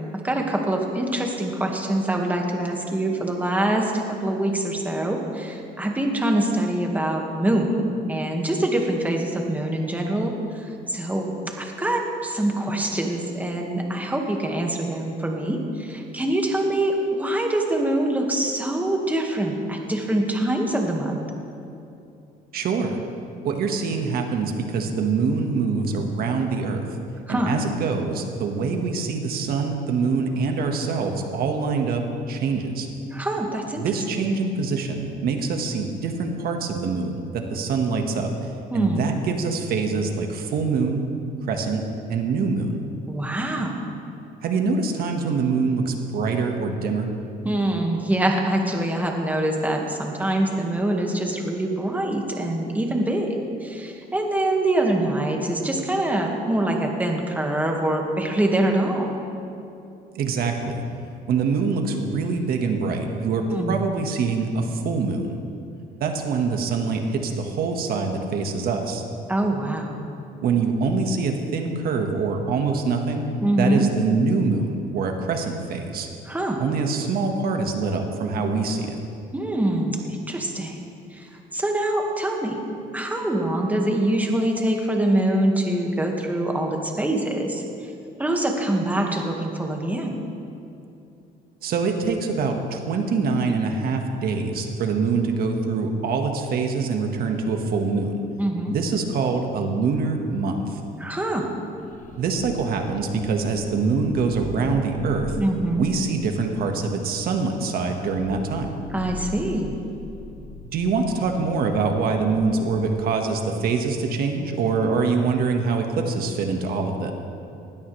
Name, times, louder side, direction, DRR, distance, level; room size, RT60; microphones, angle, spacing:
voice 1, 0.2-3.9 4.2-11.3 11.6-21.2 27.3-27.5 33.1-33.8 38.7-39.1 43.1-43.9 47.4-59.2 63.5-63.8 69.3-70.0 73.4-73.8 76.3-76.6 79.3-80.8 81.1-82.6 82.9-87.6 88.2-90.2 98.4-98.8 101.0-101.5 105.4-105.9 108.9-109.7, right 1 dB, 10° right, 1 dB, 1.8 m, -24 dB
voice 2, 22.5-23.0 23.4-26.9 27.3-32.9 33.8-38.3 38.7-41.1 41.5-41.8 42.1-42.8 44.4-47.1 60.1-60.8 61.3-65.4 66.0-69.0 70.4-73.3 73.6-76.1 76.6-79.0 91.6-98.2 98.7-100.8 102.1-105.3 105.8-108.7 110.7-117.1, right 4 dB, 65° right, 4 dB, 1.6 m, -24 dB
sound 1, 101.8-112.9, left 2 dB, 50° left, 1.4 m, -41 dB
19.5 x 13.0 x 3.3 m, 2.7 s
cardioid pair, 110°, 17 cm